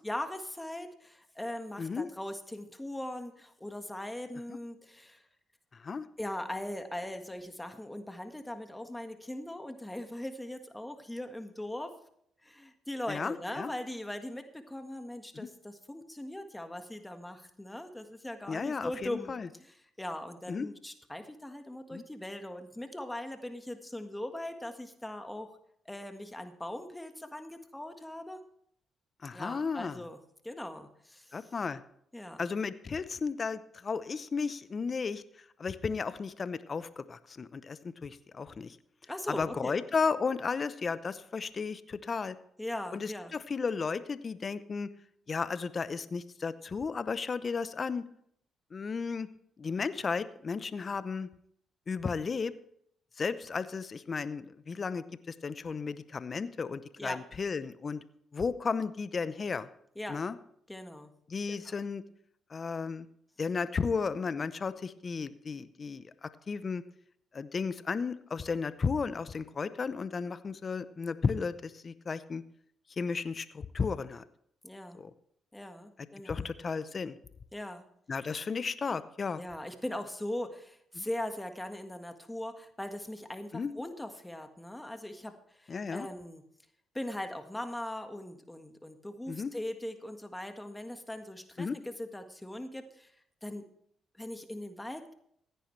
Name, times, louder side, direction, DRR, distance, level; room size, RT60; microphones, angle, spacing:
voice 1, 0.0-5.2 6.2-11.9 12.4-25.5 25.8-28.4 29.3-30.2 30.4-31.5 32.1-32.5 39.1-39.7 42.6-43.3 57.0-57.2 59.9-60.2 60.7-61.1 61.5-61.7 74.6-75.0 75.5-76.5 77.5-77.8 79.4-85.3 85.6-86.4 86.9-93.1 93.4-93.6 94.2-95.1, left 1 dB, 10° left, 7 dB, 1.6 m, -40 dB
voice 2, 1.8-2.1 5.8-6.1 13.1-13.7 15.3-15.5 18.5-19.5 20.5-20.7 21.9-22.0 29.2-30.0 31.3-31.8 32.4-35.2 35.6-38.8 39.3-42.3 42.9-44.9 45.3-48.0 48.7-49.3 49.6-51.3 51.9-52.5 53.2-58.0 58.3-59.7 60.1-60.4 61.3-62.0 62.5-63.1 63.4-66.8 67.3-72.4 73.0-74.2 74.9-75.1 76.2-77.1 78.1-79.4 81.0-81.1 83.5-83.7 85.7-86.1 89.3-89.5 91.6-91.8, left 5 dB, 45° left, 14 dB, 0.7 m, -34 dB
16.0 x 10.0 x 3.3 m, 0.68 s
supercardioid pair, 55°, 0 cm